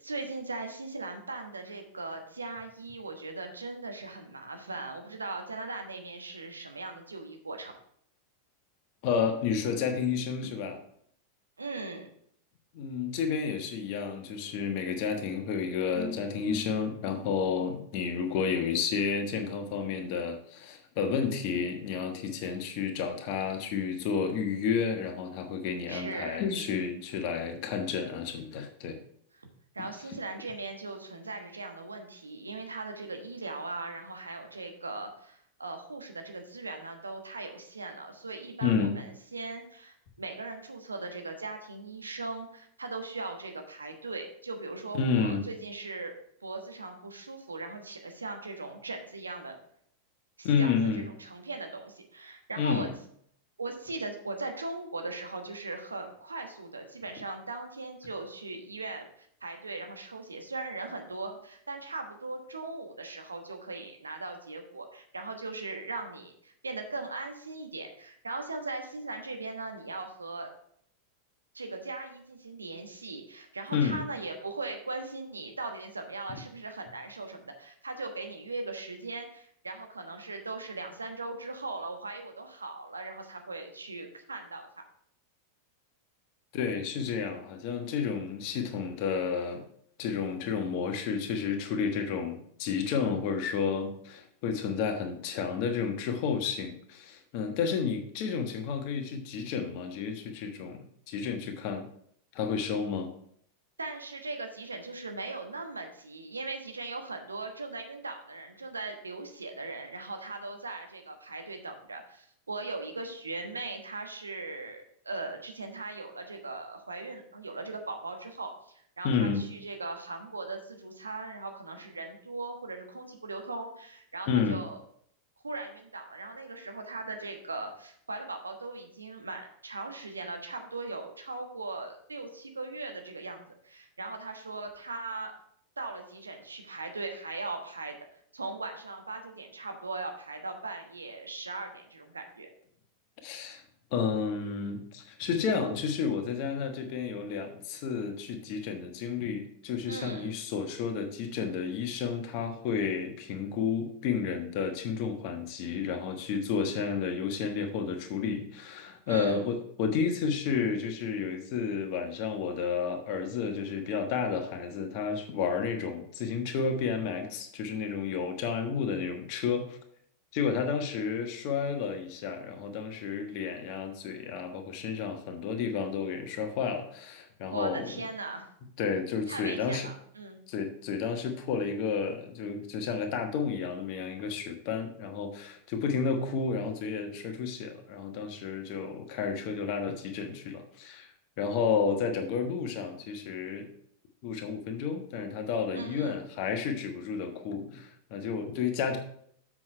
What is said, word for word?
最近在新西兰办的这个加一，我觉得真的是很麻烦。我不知道加拿大那边是什么样的就医过程。呃，你说家庭医生是吧？嗯，嗯，这边也是一样，就是每个家庭会有一个家庭医生，然后你如果有一些健康方面的呃问题，你要提前去找他去做预约，然后他会给你安是。排去去来看诊啊什么的。对，然后新西兰这边就存在着这样的问题，因为它的这个医疗啊，然后还有这个呃护士的这个资源呢，都太有限了，所以一般我们嗯先每个人注册的这个家庭医生，他都需要这个排队。就比如说我最嗯近是脖子上不舒服，然后起了像这种疹子一样的小的这种嗯成片的东西，然后我。嗯我记得我在中国的时候，就是很快速的，基本上当天就去医院排队，然后抽血。虽然人很多，但差不多中午的时候就可以拿到结果，然后就是让你变得更安心一点。然后像在新西兰这边呢，你要和这个加医进行联系，然后他呢嗯也不会关心你到底怎么样了，是不是很难受什么的，他就给你约个时间，然后可能是都是两三周之后了，我怀疑我都好了，然后才会去看到他。对，是这样，好像这种系统的这种这种模式，确实处理这种急症，或者说会存在很强的这种滞后性。嗯，但是你这种情况可以去急诊吗？直接去这种急诊去看，他会收吗？但是这个急诊就是没有那么急，因为急诊有很多正在晕倒的人、正在流血的人，然后他都在这个排队等着。我有一个学妹，她是呃，之前她有了这个怀孕，有了这个宝宝之后，然后她去嗯这个韩国的自助餐，然后可能是人多或者是空气不流通，然后她嗯就忽然晕倒了。然后那个时候她的这个怀了宝宝都已经蛮长时间了，差不多有超过六七个月的这个样子。然后他说他到了急诊去排队还要排的，从晚上八九点差不多要排到半夜十二点这种感觉。嗯，是这样，就是我在加拿大这边有两次去急诊的经历，就是像你嗯，所说的，急诊的医生他会评估病人的轻重缓急，然后去做相应的优先劣后的处理。呃，嗯，我我第一次是就是有一次晚上，我的儿子就是比较大的孩子，他玩儿那种自行车 B M X，就是那种有障碍物的那种车。结果他当时摔了一下，然后当时脸呀、嘴呀，包括身上很多地方都给摔坏了。然我的后，天呐，对，就是太嘴当时，危险了。嗯，嘴嘴当时破了一个，就就像个大洞一样那么样一个血斑，然后就不停的哭，然后嘴也摔出血了，然后当时就开着车就拉到急诊去了。然后在整个路上，其实路程五分钟，但是他到了医院嗯，还是止不住的哭。啊，就对于家长。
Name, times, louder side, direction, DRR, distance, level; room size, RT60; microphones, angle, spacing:
voice 1, 0.0-7.8 11.6-12.1 25.9-26.4 29.4-29.5 29.7-49.6 50.4-52.9 53.6-70.5 71.5-84.8 103.8-124.8 125.4-135.3 135.8-138.0 138.3-142.5 149.9-150.3 159.1-159.4 177.5-178.5 179.3-180.4 195.7-196.2, right 3 dB, 75° right, 5 dB, 1.2 m, -39 dB
voice 2, 9.0-10.8 12.7-29.0 29.8-29.9 38.6-39.0 44.9-45.4 50.4-51.0 52.6-52.9 73.7-74.0 76.3-76.4 86.5-89.6 90.0-101.9 102.3-103.1 119.0-119.4 124.3-124.6 143.2-143.6 143.9-169.8 170.3-177.9 178.8-179.9 180.5-193.7 194.2-199.0, left 6 dB, 45° left, 5 dB, 1.3 m, -31 dB
7.8 x 6.0 x 4.5 m, 0.65 s
figure-of-eight pair, 90°, 0 cm